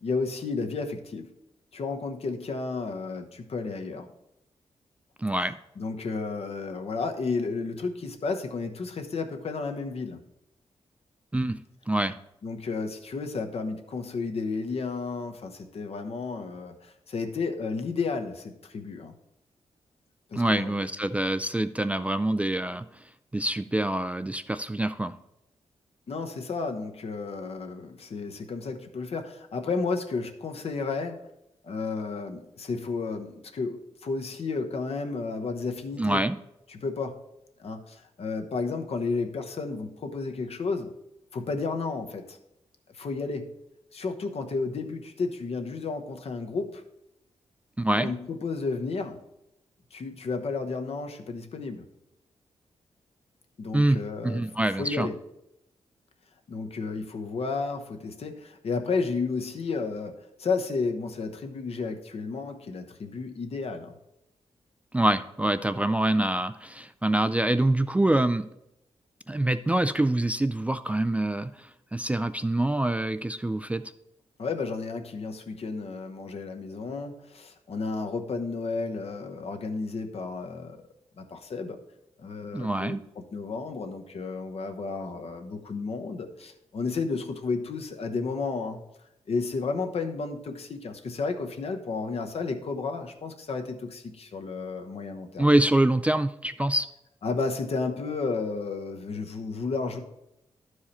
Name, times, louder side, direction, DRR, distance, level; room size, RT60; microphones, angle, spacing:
voice 1, 0.0-1.3 1.7-4.1 5.8-10.2 12.4-19.1 20.3-20.7 26.1-31.2 31.6-36.2 36.7-37.2 37.6-40.9 41.3-42.4 42.9-43.4 43.9-46.8 47.9-49.2 49.9-51.8 53.6-55.2 56.5-63.9 74.4-80.8 81.2-81.8 82.2-88.8 89.3-95.5 97.2-100.0, left 4 dB, 60° left, 5 dB, 1.0 m, -32 dB
voice 2, 5.2-5.5 11.3-11.6 11.9-12.2 20.3-22.8 23.3-25.1 36.0-36.4 47.8-48.1 53.7-55.1 64.9-68.5 69.3-73.8 82.5-83.0 95.4-96.9, right 1 dB, 10° right, 11 dB, 0.3 m, -25 dB
11.5 x 4.8 x 4.2 m, 0.85 s
cardioid pair, 90°, 11 cm